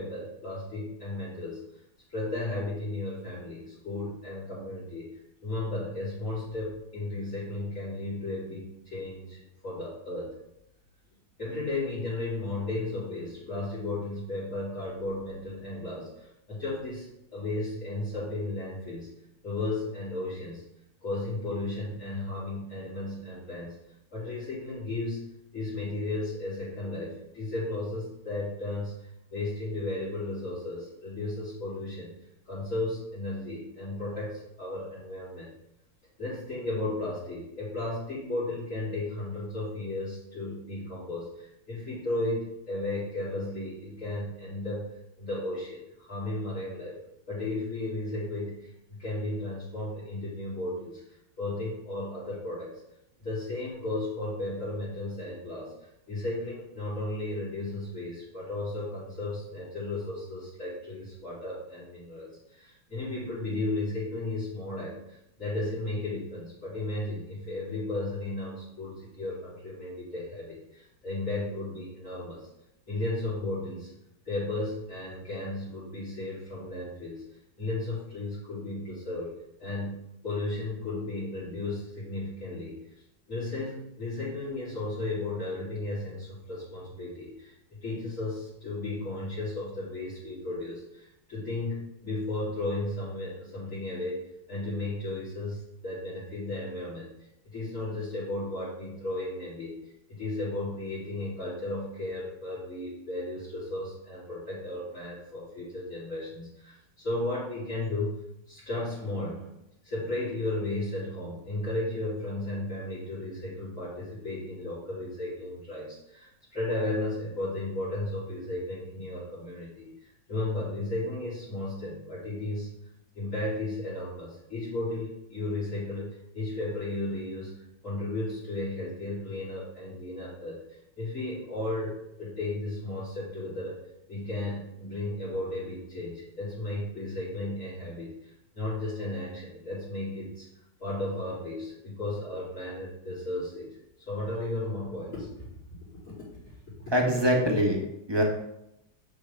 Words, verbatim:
plastic and metals. Spread the habit in your family, school, and community. Remember, a small step in recycling can lead to a big change for the earth. Every day we generate mountains of waste plastic bottles, paper, cardboard, metal, and glass. Much of this waste ends up in landfills, rivers, and oceans, causing pollution and harming animals and plants. But recycling gives these materials a second life. It is a process that turns waste into valuable resources, reduces pollution, conserves energy, and protects our environment. Let's think about plastic. A plastic bottle can take hundreds of years to decompose. If we throw it away carelessly, it can end up in the ocean, harming marine life. But if we recycle it, it can be transformed into new bottles, clothing, or other products. The same goes for paper, metals, and glass. Recycling not only reduces waste but also conserves natural resources like trees, water, and minerals. Many people believe recycling is small act that doesn't make a difference. But imagine if every person in our school, city, or country made it a habit. The impact would be enormous. Millions of bottles, papers, and cans would be saved from landfills. Millions of trees could be preserved, and pollution could be reduced significantly. Recy- Recycling is also about developing a sense of responsibility. It teaches us to be conscious of the waste we produce, to think before throwing somewhere, something away, and to make choices that benefit the environment. It is not just about what we throw in a bin, it is about creating a culture of care where we value resources and protect our planet for future generations. So, what we can do? Start small. Separate your waste at home. Encourage your friends and family to recycle. Participate in local recycling drives. Spread awareness about the importance of recycling in your community. Remember, recycling is small step, but it is impact is enormous. Each bottle you recycle, each paper you reuse contributes to a healthier, cleaner, and greener earth. If we all take this small step together, we can bring about a big change. Let's make recycling a habit, not just an action. Let's make it part of our lives because our planet deserves it. So, what are your more points? Exactly. You are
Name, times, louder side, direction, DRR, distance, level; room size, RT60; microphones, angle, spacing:
voice 1, 0.0-1.6 2.1-10.3 11.4-19.1 19.4-20.6 21.0-23.8 24.1-25.3 25.5-32.1 32.4-35.5 36.2-44.9 45.2-46.9 47.3-52.8 53.2-72.5 72.9-73.9 74.2-77.2 77.6-79.3 79.6-82.8 83.3-94.2 94.5-97.1 97.5-109.5 109.8-122.7 123.1-133.8 134.1-140.4 140.8-143.8 144.1-145.5 146.0-146.1 146.8-146.9, left 2 dB, 45° left, -12 dB, 3.2 m, -34 dB
voice 2, 146.9-148.2, equal, 15° right, 1 dB, 1.0 m, -24 dB
7.9 x 6.2 x 3.4 m, 0.82 s
omnidirectional pair, 1.9 m